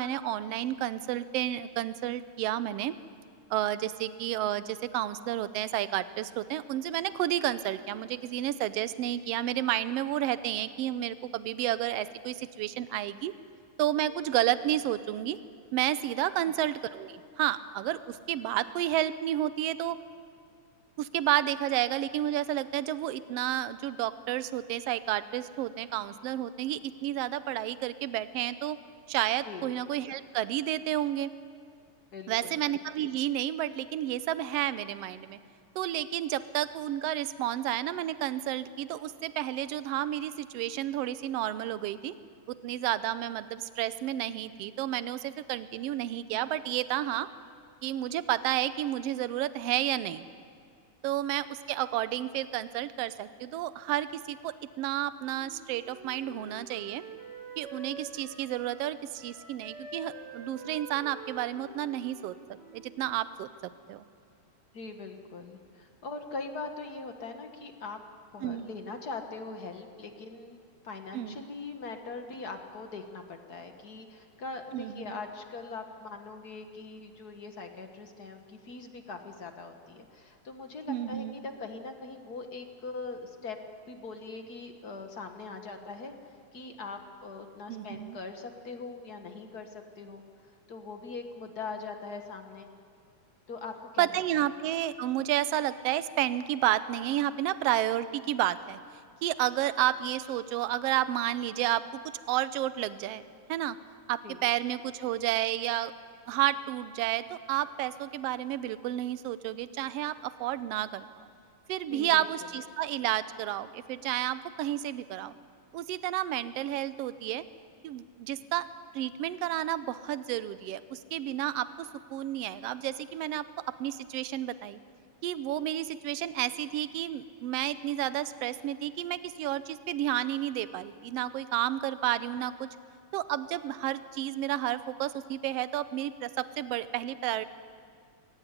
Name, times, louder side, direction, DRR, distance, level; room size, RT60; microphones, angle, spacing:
voice 1, 0.0-2.9 3.5-13.3 13.8-15.4 15.7-20.0 21.0-28.8 29.1-31.3 32.3-35.4 35.7-42.1 42.5-47.3 47.8-50.3 51.0-57.0 57.6-62.4 62.7-63.5 63.9-64.0 68.4-68.7 71.1-71.4 74.7-75.2 80.9-81.4 87.7-88.2 94.0-98.8 99.2-102.0 102.3-103.2 103.5-103.8 104.1-105.9 106.3-111.1 111.7-115.3 115.7-117.4 117.8-118.7 118.9-123.5 123.8-124.8 125.2-132.7 133.1-137.4, right 13 dB, 75° right, 14 dB, 1.5 m, -31 dB
voice 2, 32.1-32.6 64.7-68.0 68.3-83.6 83.9-86.1 86.5-90.2 90.7-92.7 93.5-94.6 104.2-104.4 111.9-112.3, left 4 dB, 45° left, 5 dB, 1.3 m, -41 dB
Wind instrument woodwind instrument, 55.3-58.9 59.1-63.1, right 3 dB, 50° right, 3.2 m, -47 dB
22.0 x 17.5 x 9.7 m, 2.3 s
omnidirectional pair, 3.4 m